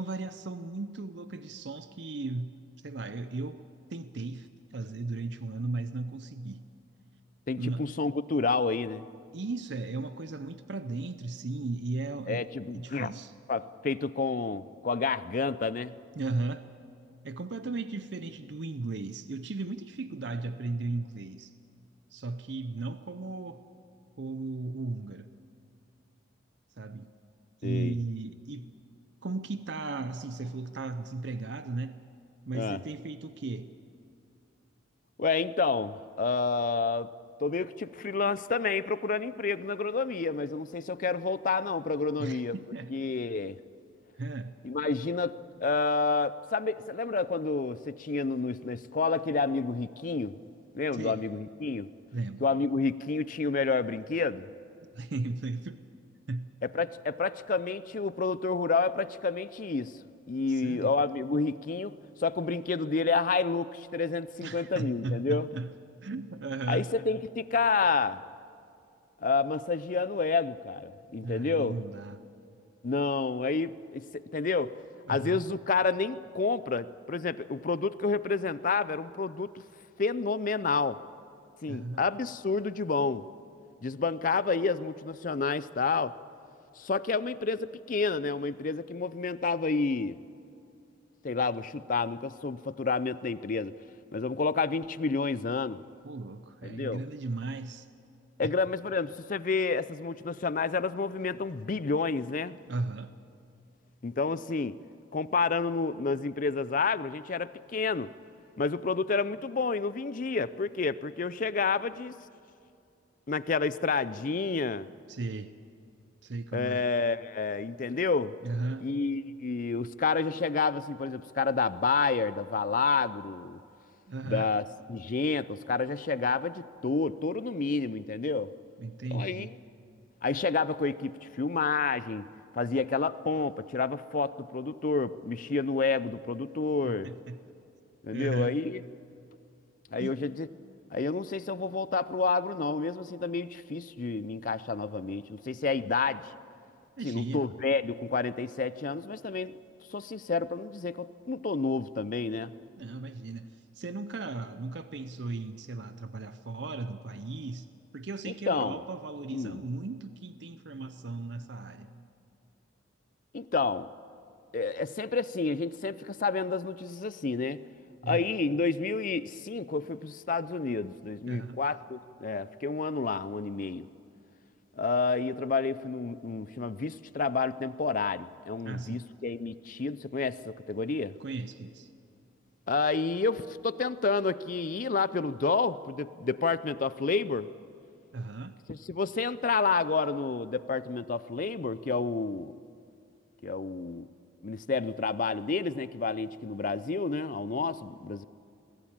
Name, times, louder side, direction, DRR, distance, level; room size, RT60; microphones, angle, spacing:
voice 1, 0.0-2.5 2.8-3.6 3.9-6.6 7.6-7.9 9.3-12.5 12.7-13.3 16.2-16.7 17.2-21.5 22.1-23.6 24.2-25.3 26.8-27.1 27.6-28.7 29.2-32.0 32.5-33.7 42.2-42.9 44.2-44.6 50.9-51.2 52.1-52.5 54.9-55.8 56.3-56.5 60.5-60.9 64.4-65.7 66.0-66.9 71.2-72.2 75.1-75.4 81.6-82.0 96.0-97.9 98.4-98.5 102.7-103.1 115.1-115.5 116.2-116.8 118.4-118.9 124.1-124.5 128.8-129.5 136.8-137.4 138.1-138.6 140.0-140.2 147.0-147.5 152.8-157.7 157.9-162.0 168.0-168.3 171.3-171.6 178.6-179.1 181.2-181.9 188.1-188.6, right 3 dB, 60° right, 12 dB, 0.6 m, -36 dB
voice 2, 7.5-9.1 12.3-13.1 13.5-15.9 27.6-28.0 32.5-32.8 35.2-37.1 37.4-42.6 42.9-43.6 44.6-50.4 50.7-51.9 52.4-54.5 56.6-59.9 60.3-61.9 62.2-65.5 66.7-68.2 69.2-71.8 72.8-74.7 75.1-79.5 80.0-81.0 81.6-83.2 83.8-86.2 86.8-90.2 91.2-93.7 94.1-95.8 96.6-97.0 98.4-102.6 104.0-104.8 105.1-108.1 108.6-112.1 113.3-114.9 116.5-118.3 118.8-123.6 124.2-124.6 124.9-128.5 129.1-129.5 130.2-132.2 132.5-137.1 138.0-138.8 139.9-140.5 140.9-146.3 147.0-149.6 149.9-152.5 158.3-158.8 159.3-159.6 163.3-163.9 164.5-167.6 168.0-173.8 174.8-181.2 182.7-187.5 188.7-192.5 193.4-194.1 194.4-198.3, left 4 dB, 40° left, 17 dB, 0.5 m, -29 dB
22.0 x 16.5 x 8.7 m, 2.5 s
head